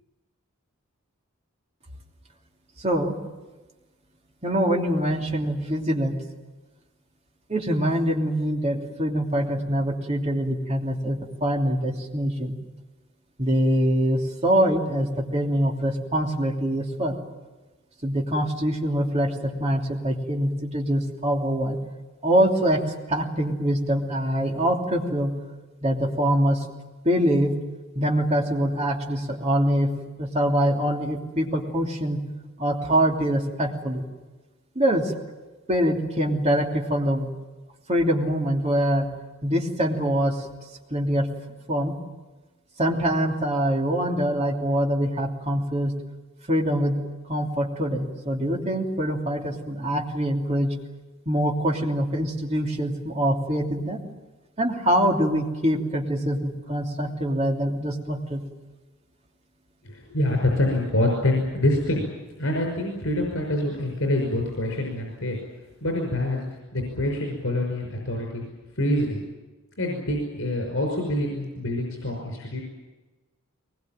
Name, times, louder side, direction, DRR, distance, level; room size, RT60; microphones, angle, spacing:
voice 1, 2.8-3.1 4.4-6.2 7.5-12.5 13.4-17.2 18.0-21.8 22.2-25.3 25.8-26.6 27.0-27.5 27.9-29.9 30.2-32.2 32.6-34.0 34.7-35.1 35.7-37.3 37.9-39.1 39.4-40.5 40.9-41.3 41.7-41.9 42.8-45.9 46.5-47.0 47.3-50.7 51.3-54.0 54.6-58.4, equal, 30° right, 1 dB, 3.0 m, -24 dB
voice 2, 59.8-62.1 62.4-65.4 65.8-66.4 66.7-68.4 68.8-69.2 69.8-72.6, left 1 dB, 70° left, 1 dB, 5.8 m, -25 dB
23.0 x 21.0 x 9.1 m, 1.2 s
head